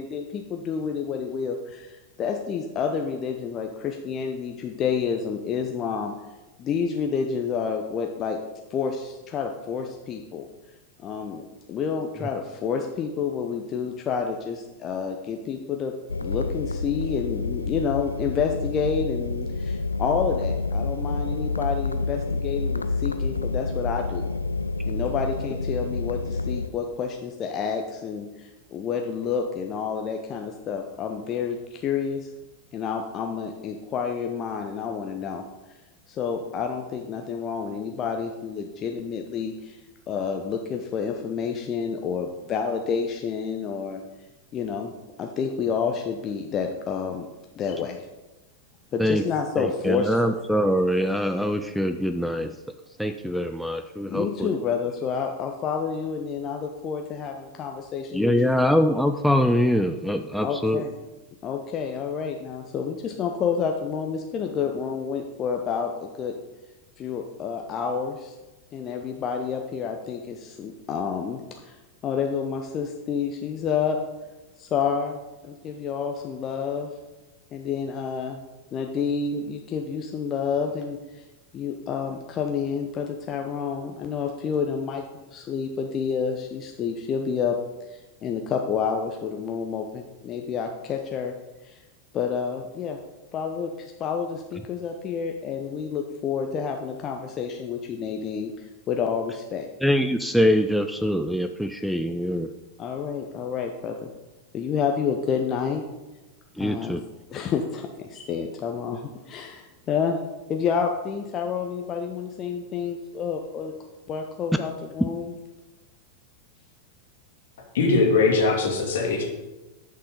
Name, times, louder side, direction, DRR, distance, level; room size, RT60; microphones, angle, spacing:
voice 1, 0.0-6.1 6.6-8.4 8.7-10.5 11.0-15.9 16.2-24.3 24.9-32.3 32.7-35.4 36.1-39.8 40.1-44.0 44.5-44.9 45.2-47.3 47.6-48.0 48.9-50.4 54.1-58.6 60.4-61.0 61.4-66.3 67.0-68.3 68.7-71.8 72.0-74.0 74.6-75.2 75.4-76.9 77.5-78.4 78.7-81.0 81.5-87.6 87.9-91.3 91.6-91.8 92.1-93.0 93.3-99.7 102.8-104.1 104.5-105.8 106.6-107.0 107.3-110.2 110.5-113.7 114.1-115.3, left 6 dB, 30° left, 3 dB, 0.8 m, -29 dB
sound 1, 16.1-26.7, left 3 dB, 80° left, 0.4 m, -28 dB
voice 2, 49.6-52.5 53.0-54.6 58.1-60.8 99.8-102.5 106.6-107.0 115.0-115.1, equal, ahead, 6 dB, 0.4 m, -23 dB
voice 3, 117.7-119.2, left 4 dB, 60° left, 1 dB, 2.0 m, -21 dB
9.7 x 5.8 x 5.1 m, 1.1 s
figure-of-eight pair, 90°, 0 cm